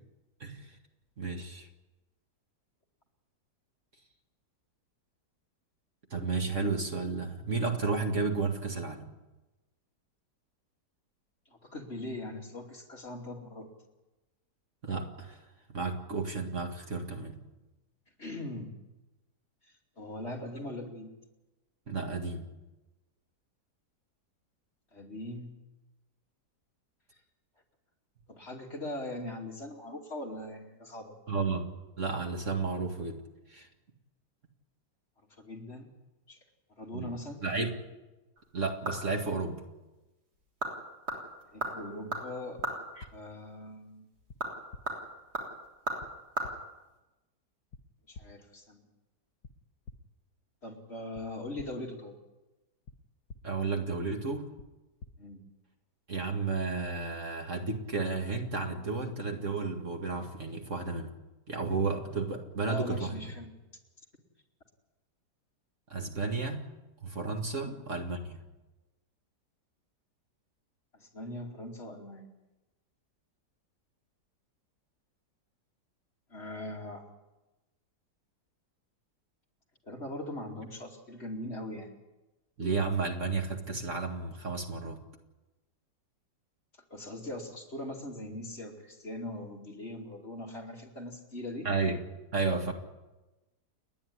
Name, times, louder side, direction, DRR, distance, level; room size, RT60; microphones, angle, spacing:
voice 1, 0.4-0.8 1.2-1.7 6.1-9.1 14.8-17.3 21.9-22.5 31.3-31.7 32.0-33.2 33.5-33.7 36.9-37.1 37.4-37.8 38.5-39.6 43.0-43.1 53.4-54.5 56.1-61.1 61.5-63.1 65.9-66.7 67.0-68.4 82.6-85.0 91.6-92.0 92.3-92.7, right 4 dB, 45° right, 3 dB, 2.2 m, -32 dB
voice 2, 11.5-13.7 18.2-18.7 19.6-21.1 24.9-25.5 27.1-27.2 28.3-31.2 35.4-35.9 36.3-36.4 36.7-37.4 41.4-42.6 43.1-44.1 48.1-48.8 50.6-52.2 55.2-55.4 62.7-63.5 67.7-67.8 70.9-72.3 76.3-77.1 79.8-81.9 86.9-91.7, left 1 dB, 40° left, 0 dB, 3.0 m, -41 dB
sound 1, 38.4-39.3 39.6-39.7 40.3-40.8 41.1-42.8 44.1-46.5 46.7-46.8, right 1 dB, 70° right, 4.2 m, -36 dB
sound 2, 42.6-42.7 43.0-43.1 44.3-44.4 44.7-44.8 46.0-46.1 46.4-46.5 47.7-47.8 48.1-48.2 49.4-49.5 49.8-49.9 51.1-51.2 51.6-51.7 52.8-52.9 53.3-53.4 54.6-54.7 55.0-55.1, left 4 dB, 80° left, 1.8 m, -46 dB
30.0 x 10.5 x 9.9 m, 1.1 s
omnidirectional pair, 1.8 m